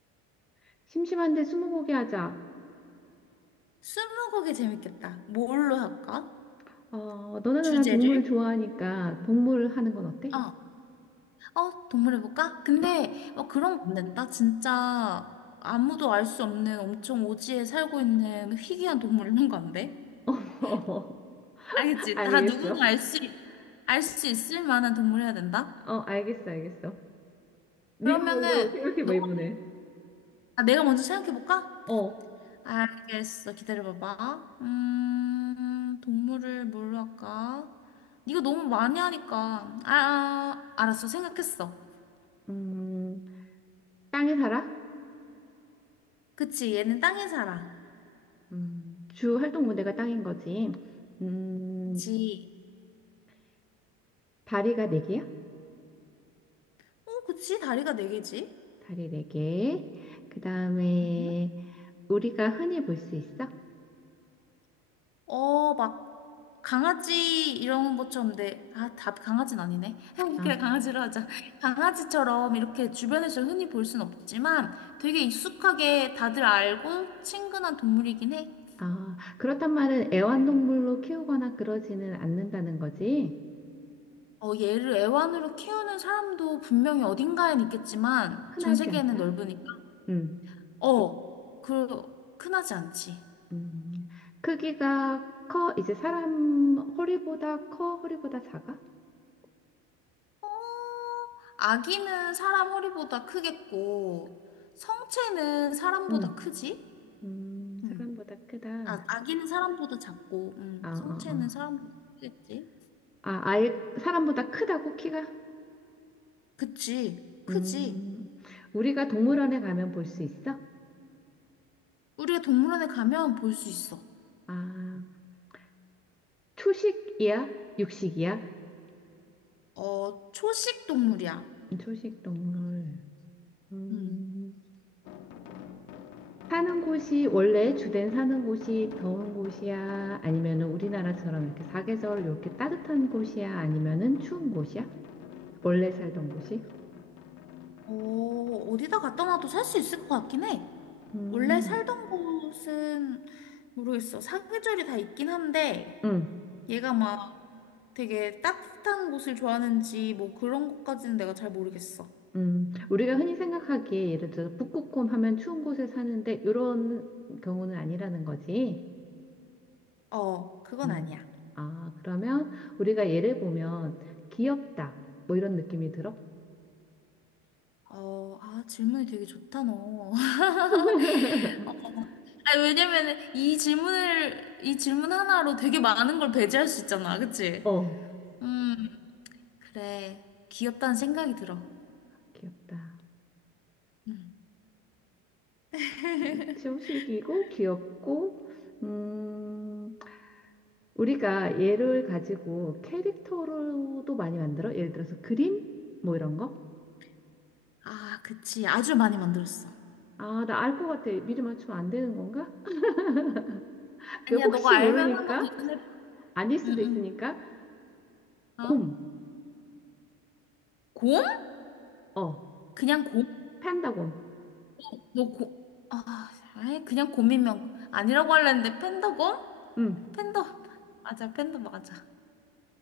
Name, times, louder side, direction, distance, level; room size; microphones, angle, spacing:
voice 1, 0.9-2.4 6.9-10.4 20.3-21.1 21.6-22.8 25.9-27.0 28.0-29.6 31.9-32.2 42.5-43.2 44.1-44.7 48.5-50.8 51.2-52.1 54.5-55.3 58.9-59.8 60.1-61.6 62.1-63.5 70.4-70.6 78.8-83.3 88.6-89.2 90.1-90.3 93.5-98.8 106.1-106.3 107.2-109.0 110.8-111.5 113.2-115.3 117.5-120.6 124.5-125.1 126.6-127.5 127.8-128.4 131.7-133.0 133.7-134.5 136.5-144.9 145.6-146.6 151.1-151.7 156.0-156.3 162.3-168.8 170.8-171.1 171.6-173.9 174.4-174.9 175.3-176.2 180.7-181.7 187.6-187.9 192.4-192.9 196.2-198.3 198.8-200.2 201.0-205.6 206.0-206.5 210.2-213.6 214.0-215.5 216.4-217.4 218.6-219.0 222.2-222.4 223.6-224.1 229.8-230.0, left 1 dB, ahead, 0.5 m, -29 dB
voice 2, 3.9-6.3 7.7-8.2 10.3-10.5 11.4-15.3 15.6-19.9 21.8-23.3 23.9-25.7 28.0-28.7 29.0-29.3 30.6-31.7 32.6-37.7 38.3-41.8 46.4-47.7 52.0-52.4 57.1-58.5 61.2-61.3 65.3-66.0 66.6-78.5 84.4-89.8 90.8-91.2 91.6-92.1 92.4-93.2 100.4-101.3 101.6-104.3 104.8-106.8 107.8-108.1 108.9-111.9 112.2-112.7 116.6-117.2 117.5-118.0 122.2-124.0 129.8-131.5 133.9-134.2 147.9-150.7 151.3-153.5 153.8-155.9 156.7-157.3 158.0-162.1 170.1-171.2 177.9-181.5 181.9-182.1 182.4-187.7 188.4-188.9 189.7-190.2 190.5-191.7 194.1-194.3 195.7-197.1 207.8-209.7 214.3-215.8 216.6-217.0 218.6-218.7 221.0-221.4 222.8-223.3 224.8-225.5 225.9-229.4 230.2-230.6 231.0-232.0, left 15 dB, 50° left, 0.8 m, -29 dB
sound 1, 135.0-152.3, left 9 dB, 65° left, 1.6 m, -47 dB
29.5 x 20.5 x 8.2 m
cardioid pair, 150°, 32 cm